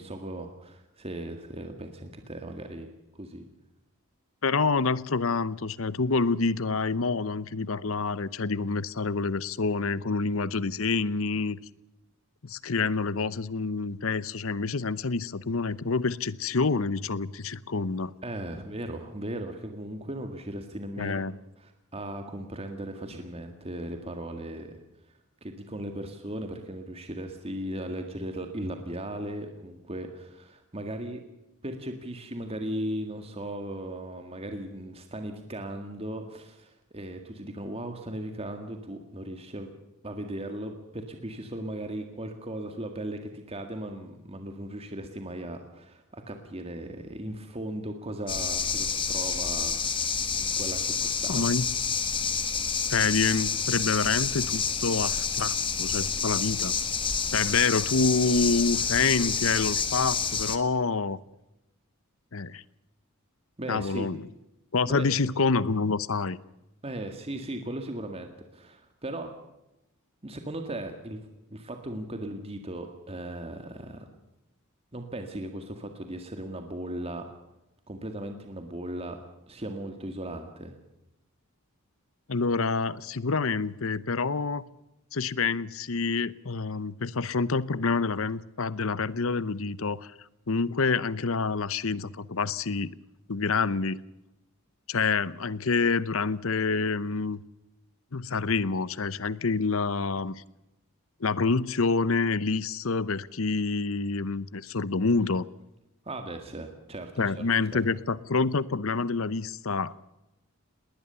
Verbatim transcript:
so se, se pensi anche te, magari così. Però d'altro canto, cioè, tu con l'udito hai modo anche di parlare, cioè di conversare con le persone con un linguaggio dei segni, scrivendo le cose su un testo, cioè invece senza vista tu non hai proprio percezione di ciò che ti circonda. Eh, vero, vero, perché comunque non riusciresti nemmeno Eh, a comprendere facilmente le parole che dicono le persone, perché non riusciresti a leggere il il labiale, comunque magari percepisci, magari non so, magari sta nevicando e tutti dicono wow, sta nevicando, tu non riesci a, a vederlo, percepisci solo magari qualcosa sulla pelle che ti cade, ma, ma non riusciresti mai a, a capire in fondo cosa, cosa si prova in quella no, ma in- circostanza. eh, diventerebbe veramente tutto astratto, cioè tutta la vita. Cioè, è vero, tu senti, hai l'olfatto, però, eh, Beh, cavolo, sì, cosa ti beh, circonda tu non lo sai. eh, sì, sì, quello sicuramente. Però, secondo te, il, il fatto comunque dell'udito, eh, non pensi che questo fatto di essere una bolla, completamente una bolla, sia molto isolante? Allora, sicuramente, però, se ci pensi, ehm, per far fronte al problema della, pen- ah, della perdita dell'udito, comunque anche la, la scienza ha fatto passi più grandi. Cioè, anche durante mh, Sanremo, cioè, c'è anche il, la produzione, l'I S per chi mh, è sordomuto. Ah, beh, sì, certo, Cioè, certo, mentre certo. per far fronte al problema della vista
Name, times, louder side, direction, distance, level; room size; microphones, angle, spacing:
voice 1, 0.0-2.9 3.2-3.5 18.2-21.2 21.6-24.8 25.4-31.2 31.6-39.7 40.0-49.8 50.3-51.4 63.6-64.1 64.8-65.1 66.8-69.3 70.2-71.2 71.5-74.1 74.9-77.3 77.9-79.2 79.5-80.7 106.1-107.3 107.7-107.8, right 1 dB, 30° right, 1.9 m, -37 dB
voice 2, 4.4-11.6 12.4-18.1 21.0-21.3 51.3-51.6 52.9-56.8 57.3-61.2 62.3-62.6 63.7-64.3 64.7-66.4 82.3-84.6 85.1-90.1 90.5-93.0 93.3-94.0 94.9-97.4 98.1-100.3 101.2-105.5 107.2-110.0, left 4 dB, 65° left, 0.9 m, -27 dB
sound 1, 48.3-60.6, left 6 dB, 25° left, 1.6 m, -28 dB
20.0 x 20.0 x 6.9 m
head